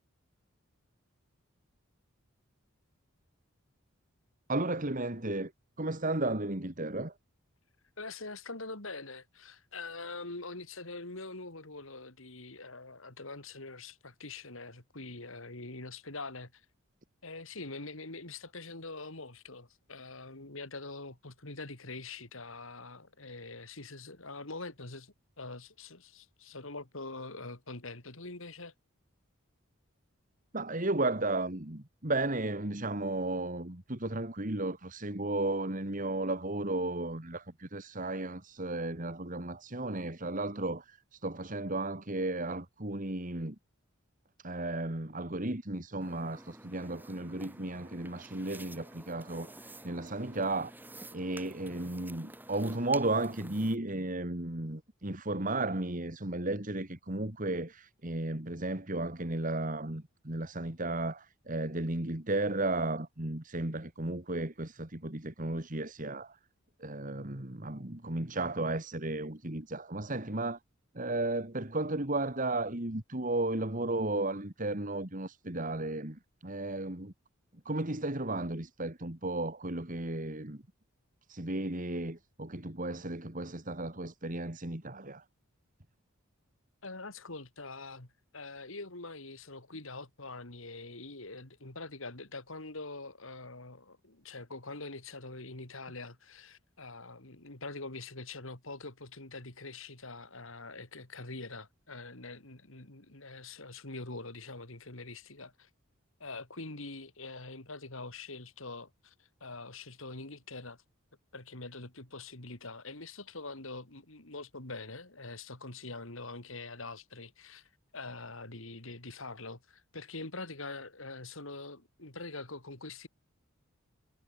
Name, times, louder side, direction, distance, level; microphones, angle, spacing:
voice 1, 4.5-5.5 5.8-7.1 30.5-43.6 44.4-50.7 51.1-66.4 66.8-70.6 70.9-77.1 77.7-80.6 81.3-85.2, right 2 dB, 40° right, 2.3 m, -34 dB
voice 2, 8.0-16.6 17.2-28.7 86.8-105.7 106.2-109.1 109.4-110.8 111.3-123.1, left 3 dB, 65° left, 3.3 m, -44 dB
sound 1, 46.0-53.8, right 1 dB, 10° right, 2.8 m, -50 dB
head